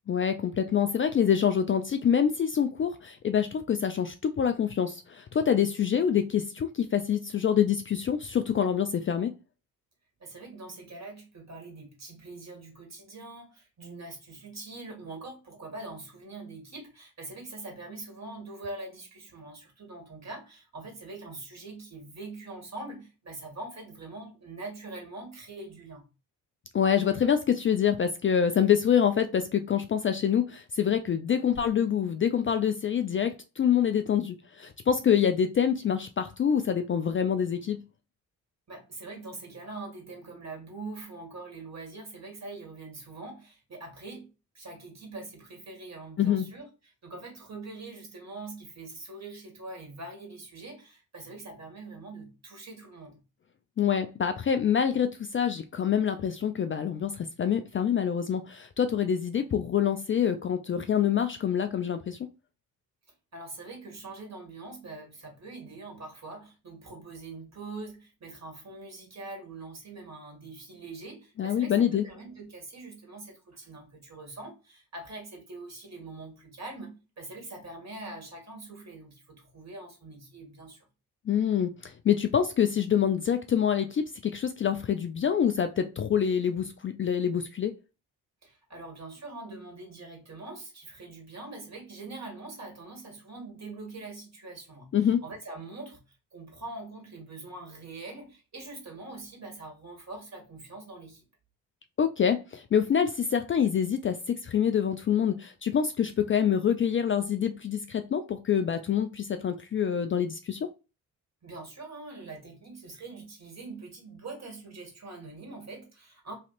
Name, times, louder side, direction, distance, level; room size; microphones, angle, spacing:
voice 1, 0.1-9.3 26.7-37.8 46.2-46.5 53.8-62.2 71.4-72.0 81.3-87.7 94.9-95.2 102.0-110.7, left 8 dB, 30° left, 0.4 m, -26 dB
voice 2, 10.2-26.1 38.7-44.3 44.5-53.2 63.3-80.9 88.4-96.0 96.3-101.2 111.4-116.3, right 2 dB, 40° right, 1.9 m, -43 dB
3.1 x 2.7 x 2.5 m
hypercardioid pair, 40°, 41 cm